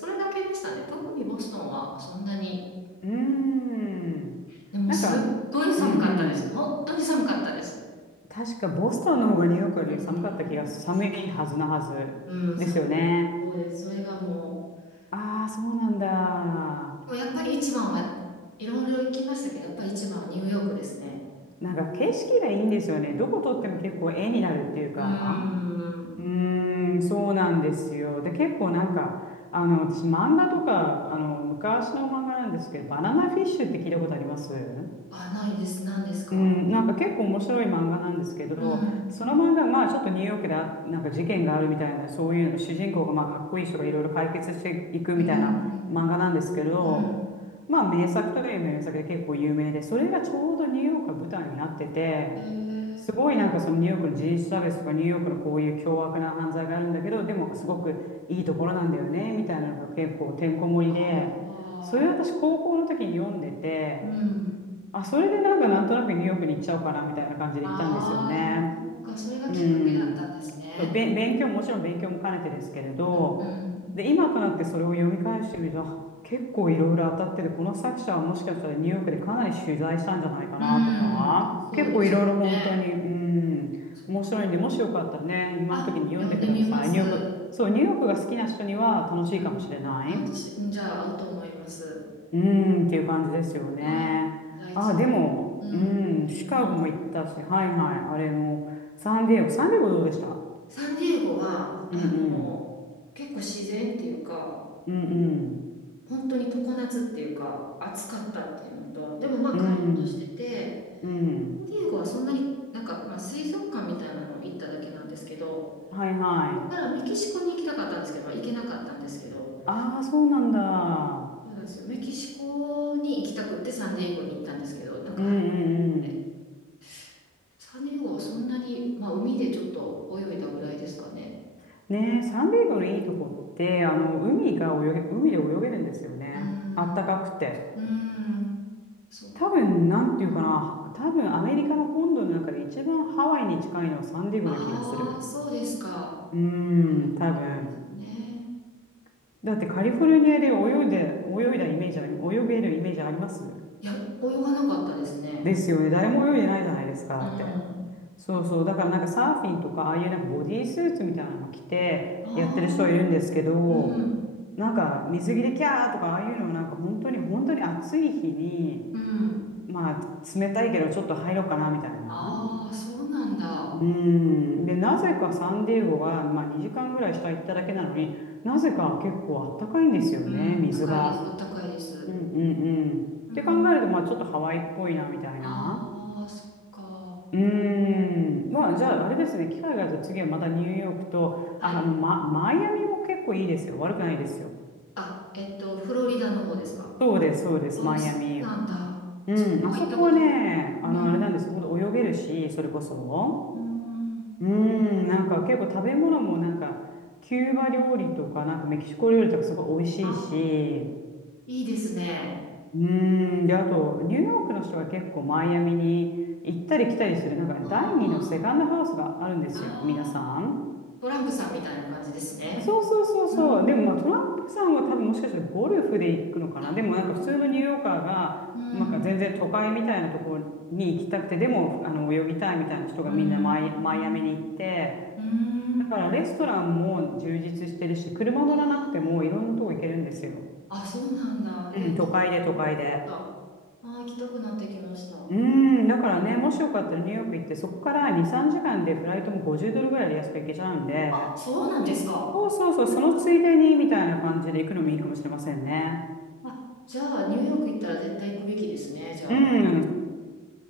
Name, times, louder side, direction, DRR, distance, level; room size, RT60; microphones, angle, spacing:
voice 1, 0.0-2.6 4.0-4.1 4.7-5.3 5.5-7.7 9.9-10.6 12.3-12.8 13.4-14.5 17.1-18.1 18.6-21.2 23.7-23.8 25.0-26.2 35.1-36.5 38.6-39.1 45.2-45.9 46.7-47.2 52.4-53.1 60.9-62.1 64.0-64.6 67.6-68.5 68.8-70.9 73.4-73.9 80.6-81.4 81.7-82.0 82.4-82.7 84.4-84.5 85.7-85.8 86.2-87.3 89.4-89.6 90.1-92.0 93.8-94.1 94.6-94.9 95.6-95.9 96.3-96.7 100.7-102.6 103.2-104.5 106.1-110.7 111.6-112.4 112.7-115.6 116.7-119.5 121.4-125.4 126.8-127.1 127.6-131.3 136.3-137.0 137.8-138.5 139.1-139.3 140.3-140.4 144.5-146.1 147.2-147.4 147.8-148.5 153.8-155.5 157.2-157.8 162.2-163.0 163.7-164.1 168.9-169.4 172.1-173.7 180.3-180.6 180.8-182.1 183.3-183.6 185.4-186.4 186.7-187.2 191.6-191.8 195.0-196.9 197.8-198.1 198.4-199.0 199.4-200.2 200.8-201.1 203.0-203.1 203.5-204.3 210.0-210.3 211.5-212.3 217.6-218.4 219.5-220.4 221.0-222.6 223.3-223.9 226.6-226.7 227.1-227.4 228.5-229.0 233.0-234.3 235.2-236.0 240.7-242.0 242.4-242.5 243.1-243.2 243.8-245.3 251.1-252.3 252.9-253.2 254.8-255.0 256.4-256.5 256.9-259.4, equal, 85° left, -3 dB, 3.5 m, -30 dB
voice 2, 3.0-4.3 4.9-5.2 5.8-6.5 8.3-12.1 12.6-13.3 15.1-17.0 21.6-25.5 26.2-29.1 29.5-34.9 36.3-38.8 39.2-45.5 45.9-47.0 47.7-52.4 53.1-58.0 58.3-61.3 61.8-64.1 64.9-68.7 69.5-70.2 70.8-73.4 73.9-75.9 76.2-83.7 84.1-87.2 87.6-90.2 92.3-94.3 94.7-100.4 101.9-102.5 104.9-105.6 109.5-110.2 111.0-111.6 115.9-116.7 119.7-121.3 125.1-126.2 131.9-136.5 136.8-137.6 139.3-145.2 146.3-147.8 149.4-153.5 155.4-157.6 158.3-163.9 164.6-168.8 169.7-170.0 170.3-172.4 173.7-181.2 182.1-183.0 183.3-185.8 187.3-194.5 197.0-198.5 199.3-203.4 204.4-206.8 207.3-210.9 212.7-216.1 216.4-220.6 222.6-224.3 224.5-228.4 228.7-235.0 235.9-240.5 241.7-243.0 245.3-251.3 252.3-256.0 259.3-259.8, left 1 dB, 35° left, 6 dB, 1.2 m, -25 dB
9.1 x 6.9 x 8.2 m, 1.4 s
head